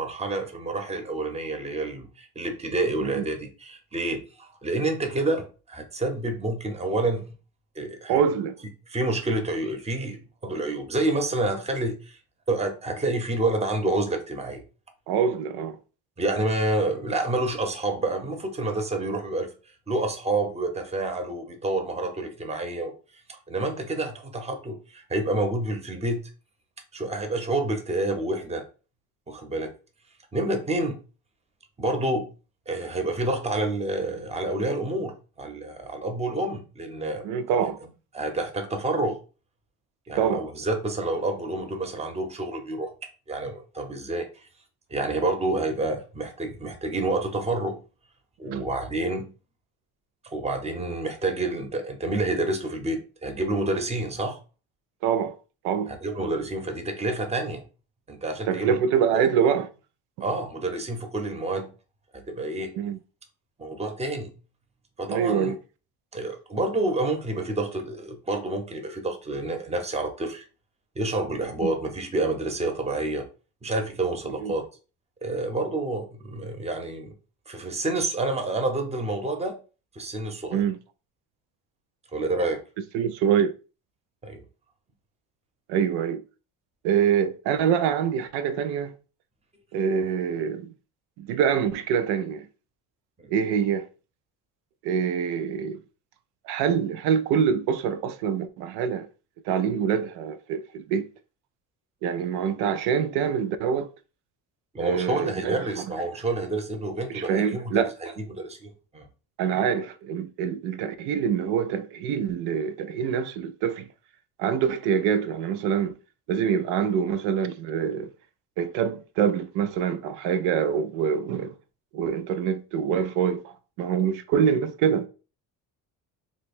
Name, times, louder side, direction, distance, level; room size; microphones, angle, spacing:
voice 1, 0.0-7.2 7.7-8.2 8.9-12.2 12.5-14.6 16.2-19.5 19.9-22.9 23.5-26.3 26.9-28.6 29.3-29.7 30.3-31.0 31.8-32.3 32.7-37.3 38.1-39.2 40.1-42.9 43.3-44.3 44.9-47.7 48.4-49.3 50.3-54.4 55.9-57.6 58.1-58.8 59.1-59.3 60.2-61.7 62.3-62.7 63.6-64.3 65.0-65.5 66.1-70.5 71.0-73.3 73.6-74.7 75.2-77.1 77.5-79.6 79.9-80.7 82.1-82.6 84.2-84.4 93.2-93.3 104.7-109.1, right 2 dB, 15° right, 0.8 m, -28 dB
voice 2, 8.1-8.6 15.1-15.8 37.2-37.8 40.1-40.5 48.5-48.7 55.0-55.3 55.6-55.9 58.5-59.7 60.2-60.3 62.7-63.0 65.1-65.6 71.6-71.7 74.4-74.5 80.5-80.8 82.9-83.5 85.7-86.2 86.8-88.9 89.7-90.7 91.2-92.5 93.3-93.9 94.8-95.8 96.4-99.1 99.5-101.1 102.0-103.9 104.8-105.8 107.1-107.9 109.4-113.9 114.4-116.0 116.3-118.1 118.6-121.5 121.9-125.1, right 7 dB, 80° right, 0.5 m, -25 dB
2.9 x 2.3 x 4.2 m
cardioid pair, 105°, 38 cm